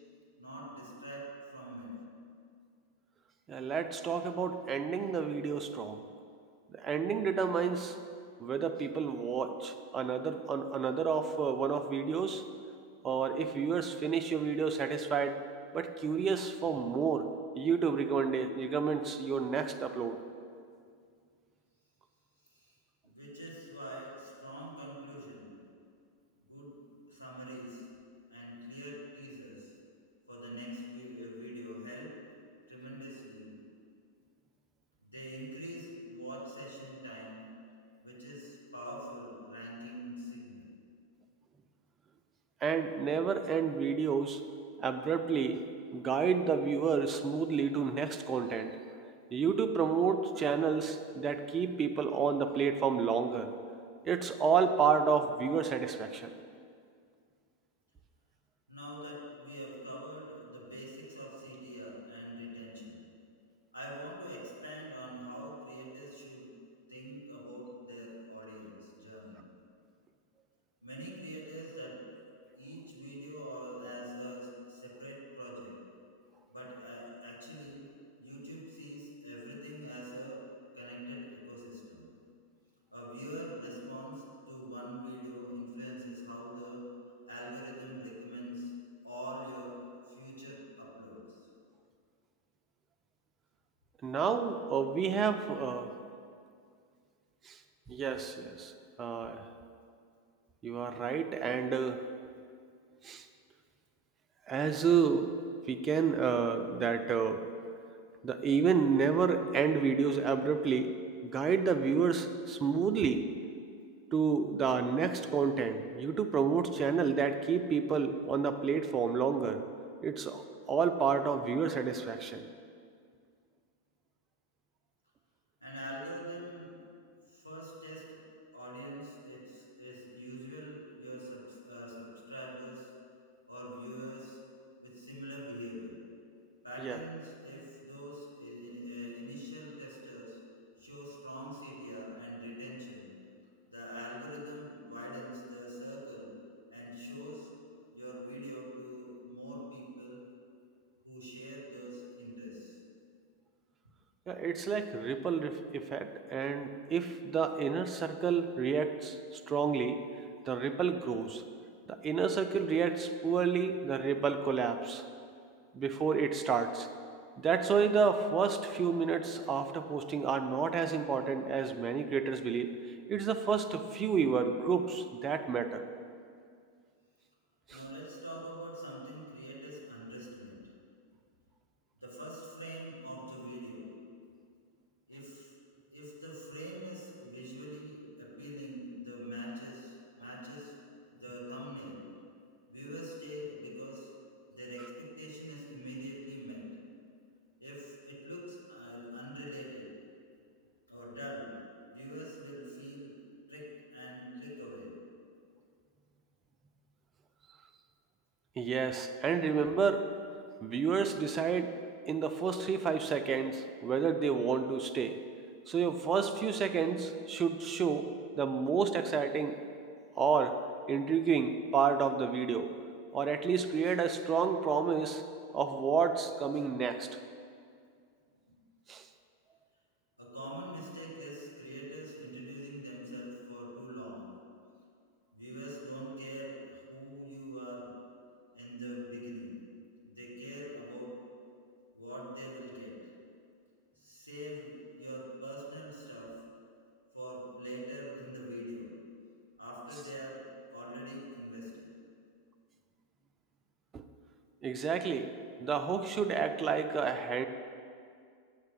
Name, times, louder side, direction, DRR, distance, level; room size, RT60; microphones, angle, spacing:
voice 1, 0.4-1.3 1.5-1.9 22.5-22.7 23.0-25.5 26.5-26.8 27.1-27.9 28.3-29.7 30.3-32.1 32.7-33.5 35.0-37.4 38.0-40.6 58.7-63.0 63.7-66.5 66.9-69.4 70.8-72.0 72.5-75.7 76.5-77.9 78.2-80.4 80.7-82.1 82.9-86.8 87.3-88.7 89.0-89.7 90.1-91.4 125.6-126.7 127.3-128.0 128.5-132.9 133.5-134.4 134.8-136.0 136.6-140.4 140.8-143.1 143.7-146.3 146.7-147.5 147.9-150.2 151.0-152.8 177.7-180.7 182.0-183.9 185.1-185.5 185.9-190.8 191.1-192.0 192.7-194.1 194.5-196.6 197.6-199.9 200.9-201.5 201.9-203.1 203.5-204.9 230.2-234.3 235.3-237.9 238.5-239.6 240.0-241.1 241.9-242.9 244.0-246.3 247.1-248.9 249.6-250.4 250.7-251.9, equal, 90° left, -3 dB, 1.2 m, -44 dB
voice 2, 3.5-6.0 6.7-8.0 8.4-12.4 13.0-15.4 15.7-17.3 17.5-20.2 42.6-44.4 44.8-45.6 45.9-48.8 49.3-53.5 54.0-56.3 94.0-95.9 97.4-97.6 97.9-98.7 99.0-99.5 100.6-102.0 103.0-103.3 104.5-105.3 105.7-107.5 108.2-110.9 111.2-113.2 114.1-119.6 120.0-120.4 120.7-122.5 136.8-137.0 154.3-160.0 160.5-161.4 161.9-165.0 165.7-166.9 167.4-172.7 173.1-175.8 177.7-177.8 208.6-210.1 210.6-211.7 212.1-215.2 215.7-219.6 220.2-220.6 220.9-222.7 223.1-225.2 225.5-227.1 228.9-229.1 253.9-254.0 254.6-255.3 255.6-257.5, right 6 dB, 25° right, 8 dB, 0.4 m, -30 dB
6.6 x 3.1 x 5.9 m, 2.2 s
figure-of-eight pair, 90°, 0 cm